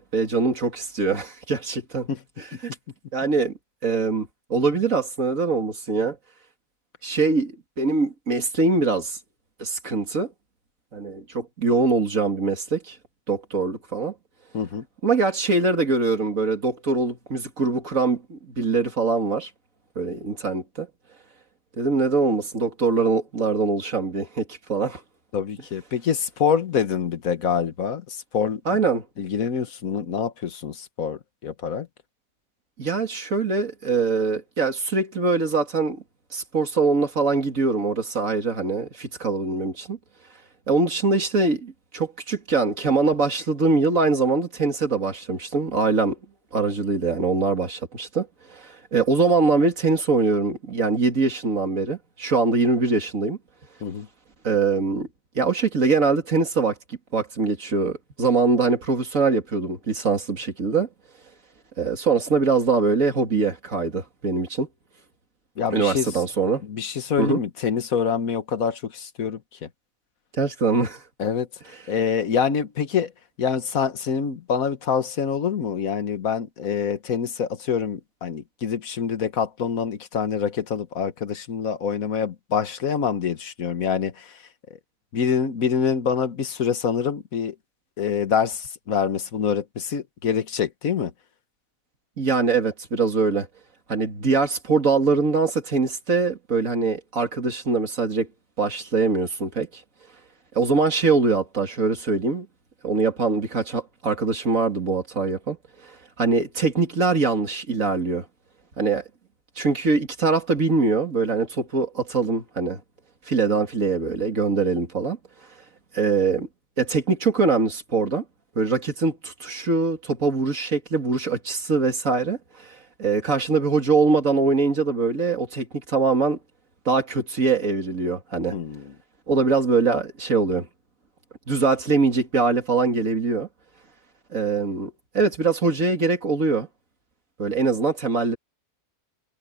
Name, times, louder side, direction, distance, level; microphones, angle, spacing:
voice 1, 0.0-2.1 2.4-2.7 3.1-3.5 3.8-6.2 7.0-9.2 9.6-10.3 10.9-13.0 13.3-14.1 15.0-19.5 20.0-20.9 21.8-24.4 24.7-25.0 28.7-29.0 32.8-36.0 36.3-40.0 40.7-46.2 46.5-48.3 48.5-53.4 54.4-55.1 55.3-60.9 61.8-64.7 65.7-66.6 67.2-67.4 70.4-71.0 92.2-93.5 93.9-98.3 98.6-99.8 100.5-102.5 102.8-105.6 106.2-108.2 108.8-109.0 109.6-112.8 113.3-115.2 115.9-116.5 116.8-118.2 118.6-122.4 123.0-126.4 126.9-128.5 129.3-130.7 131.5-133.5 134.3-136.7 137.4-138.4, right 4 dB, 70° right, 2.9 m, -23 dB
voice 2, 14.5-14.8 25.3-28.6 29.2-31.9 53.8-54.1 65.6-66.1 66.6-69.7 71.2-71.5 71.9-73.1 73.4-84.3 85.1-87.5 88.0-91.1 128.5-128.9, left 7 dB, 80° left, 1.7 m, -26 dB
omnidirectional pair, 1.5 m